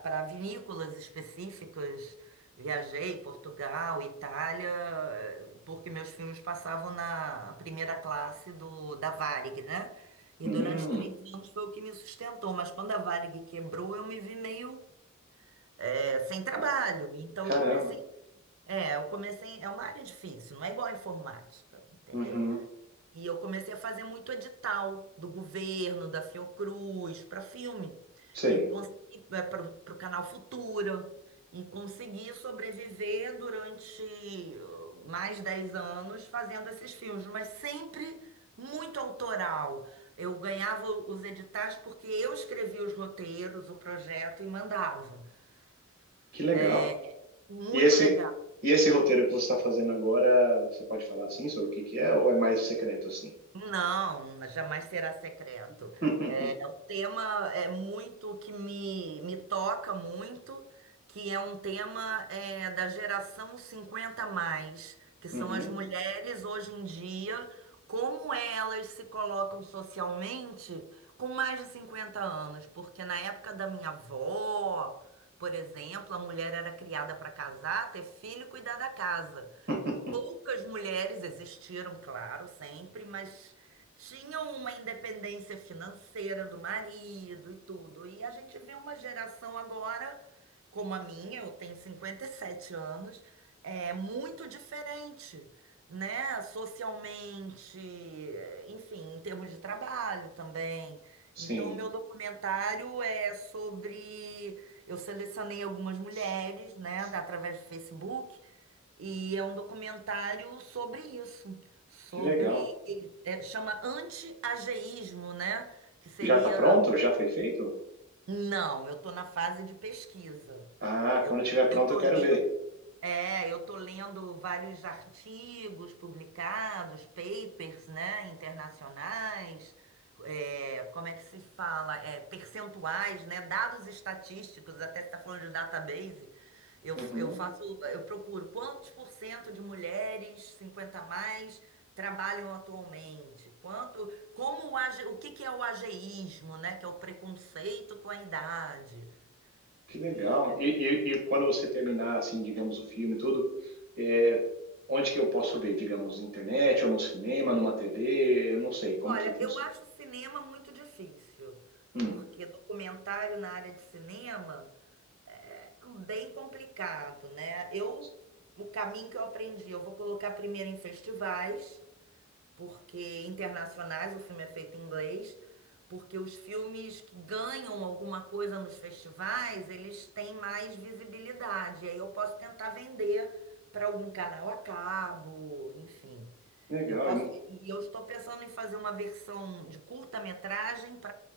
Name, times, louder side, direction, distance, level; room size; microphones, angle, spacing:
voice 1, 0.0-2.3 2.6-10.9 11.2-14.9 15.8-18.0 18.7-21.8 22.1-22.4 23.1-28.0 28.5-28.9 29.1-31.1 31.5-38.3 38.6-45.3 46.5-47.1 47.5-48.3 53.5-64.9 65.2-75.0 75.4-79.5 80.1-83.5 84.0-90.2 90.7-93.3 93.6-95.4 95.9-108.5 109.0-111.6 111.9-116.8 118.3-120.7 121.2-121.4 121.7-122.3 123.0-129.7 130.2-141.6 142.0-149.1 149.9-150.4 159.0-161.6 162.1-164.7 165.3-168.1 168.6-171.8 172.6-175.3 175.9-183.3 183.7-186.3 186.9-191.1, right 5 dB, 75° right, 0.5 m, -37 dB
voice 2, 10.4-11.0 17.5-17.9 22.1-22.7 28.3-28.7 46.3-46.9 47.7-48.1 48.6-53.3 56.0-56.5 65.3-65.7 79.7-80.1 101.4-101.8 112.2-112.6 116.2-117.7 120.8-122.4 136.9-137.4 149.9-153.5 154.0-154.4 154.9-159.2 161.9-162.2 186.7-187.3, right 1 dB, 50° right, 1.1 m, -27 dB
3.5 x 3.3 x 3.4 m
head